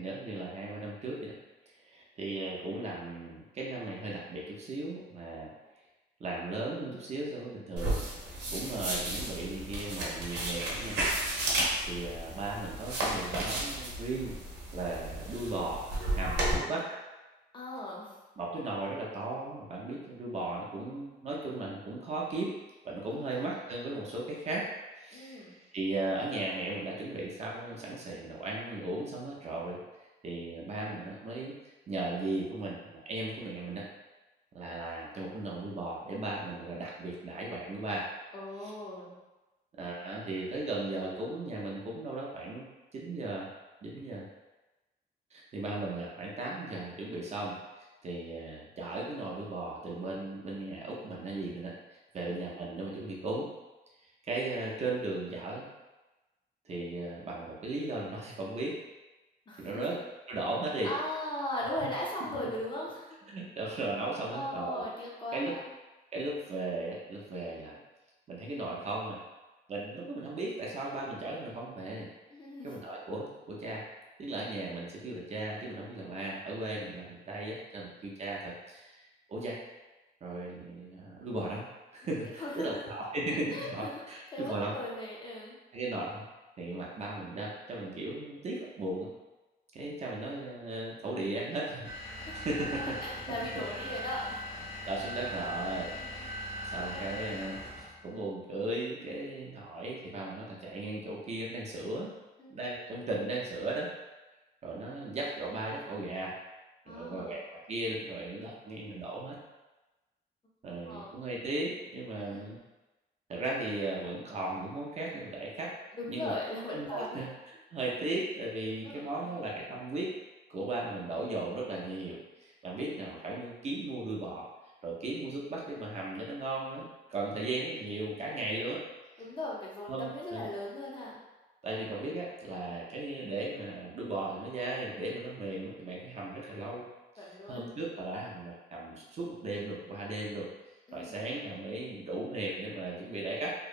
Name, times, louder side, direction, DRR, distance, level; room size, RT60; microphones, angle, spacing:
voice 1, 0.0-1.3 1.8-5.5 6.2-8.0 8.5-11.0 11.4-14.3 14.7-17.0 18.4-22.6 22.8-24.7 25.0-29.8 30.2-31.6 31.9-33.9 34.5-38.1 38.6-38.7 39.8-42.7 42.9-43.5 43.8-44.3 45.3-53.5 54.2-55.6 56.6-58.8 59.6-60.0 60.3-60.9 61.8-61.9 62.3-62.4 63.3-64.8 65.3-65.6 66.1-67.8 68.3-69.2 69.7-72.1 72.6-73.8 74.2-79.6 80.2-84.7 85.7-86.3 86.6-89.1 89.7-91.9 92.2-93.0 93.3-93.6 94.9-95.9 96.6-102.1 102.5-103.9 104.6-106.3 106.9-109.4 110.6-112.6 113.3-115.7 116.1-116.3 116.7-120.1 120.5-124.5 124.8-128.8 129.2-129.3 129.9-130.5 131.6-136.8 137.1-140.5 140.9-143.5, right 2 dB, 40° right, -3 dB, 0.5 m, -37 dB
sound 1, 7.8-16.5, right 1 dB, 80° right, 0.7 m, -33 dB
voice 2, 8.5-9.1 11.5-11.7 16.5-16.8 17.5-18.1 23.1-23.5 25.1-25.5 38.3-39.2 52.2-52.3 59.5-60.0 60.8-63.2 64.3-65.6 72.3-72.7 82.0-82.8 83.5-85.5 92.2-92.3 92.6-94.4 95.9-96.3 96.8-97.0 97.7-97.8 102.4-102.5 106.9-107.4 110.9-111.1 112.2-112.5 116.0-117.3 118.7-119.4 129.2-131.2 137.2-137.8 140.9-141.2, left 1 dB, 30° left, -3 dB, 0.5 m, -39 dB
sound 2, 91.8-98.0, equal, 60° left, 1.1 m, -40 dB
2.7 x 2.0 x 2.4 m, 1.1 s
wide cardioid pair, 155°, 17 cm